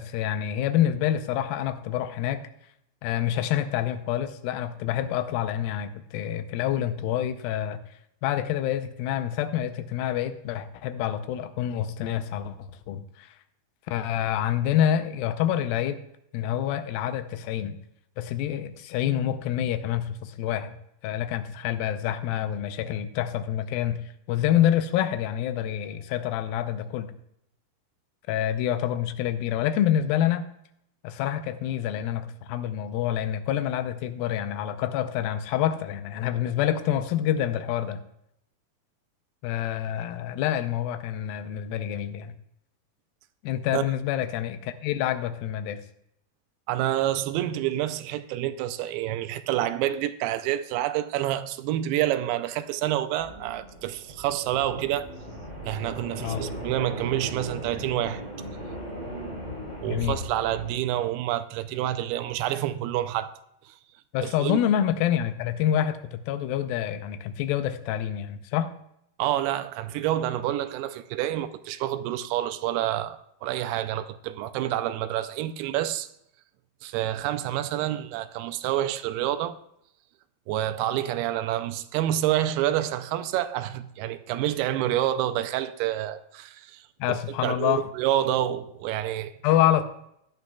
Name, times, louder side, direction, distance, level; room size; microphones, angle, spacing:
voice 1, 0.0-2.5 3.0-7.8 8.2-13.3 13.9-16.0 16.3-17.7 18.2-20.8 21.0-24.0 24.3-27.1 28.3-30.4 31.0-38.0 39.4-42.4 43.4-45.8 56.2-56.5 59.9-60.2 64.1-68.7 87.0-87.8 89.4-89.8, left 11 dB, 80° left, 2.3 m, -27 dB
voice 2, 46.7-55.1 55.7-58.2 59.8-63.3 63.7-63.8 64.2-64.6 69.2-76.1 76.8-79.6 80.5-86.8 87.1-87.2 87.4-89.3, right 12 dB, 85° right, 2.4 m, -28 dB
sound 1, 53.2-60.7, equal, 15° left, 3.3 m, -38 dB
16.0 x 10.5 x 2.3 m
omnidirectional pair, 4.6 m